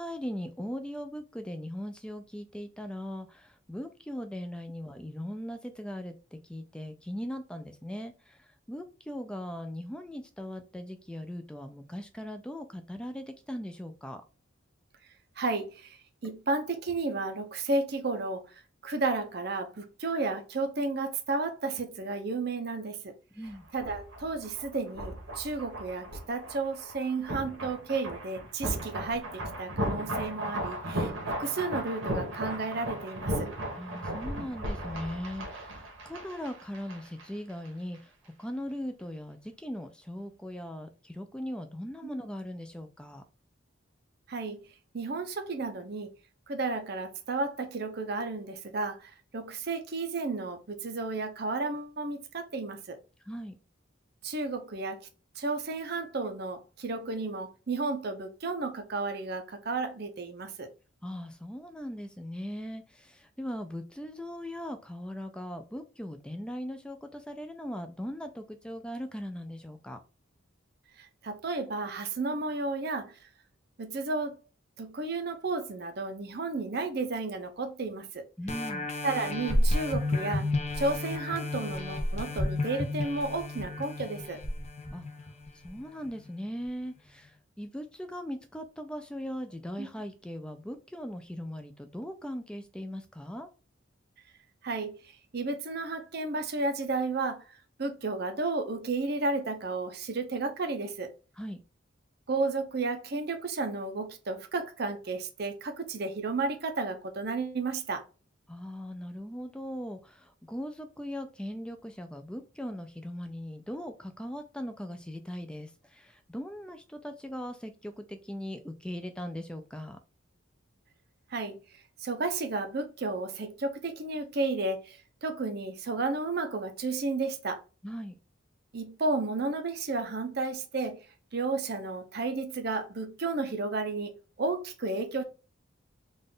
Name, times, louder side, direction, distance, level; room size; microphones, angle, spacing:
voice 1, 0.0-14.2 23.3-23.7 33.8-43.2 53.2-53.6 61.0-70.0 78.4-78.9 84.9-85.1 85.6-93.5 101.4-101.6 108.5-120.0 127.8-128.2, equal, 5° left, 0.4 m, -39 dB
voice 2, 15.4-18.4 18.8-23.1 23.7-31.1 31.4-33.5 44.3-44.6 44.9-46.1 46.5-53.0 54.2-55.0 55.4-60.7 71.0-73.1 73.8-74.4 74.8-78.2 79.0-80.5 80.8-84.4 89.8-89.9 94.6-97.4 97.8-101.1 102.3-108.0 121.3-121.6 122.0-127.6 128.7-131.0 131.3-134.1 134.4-135.2, right 3 dB, 50° right, 0.6 m, -32 dB
sound 1, 23.4-37.2 37.5-37.7, right 1 dB, 75° right, 1.3 m, -36 dB
zebra bas with deelay, 78.5-85.7 86.2-86.3, left 1 dB, 35° left, 0.7 m, -31 dB
3.9 x 2.5 x 3.6 m
head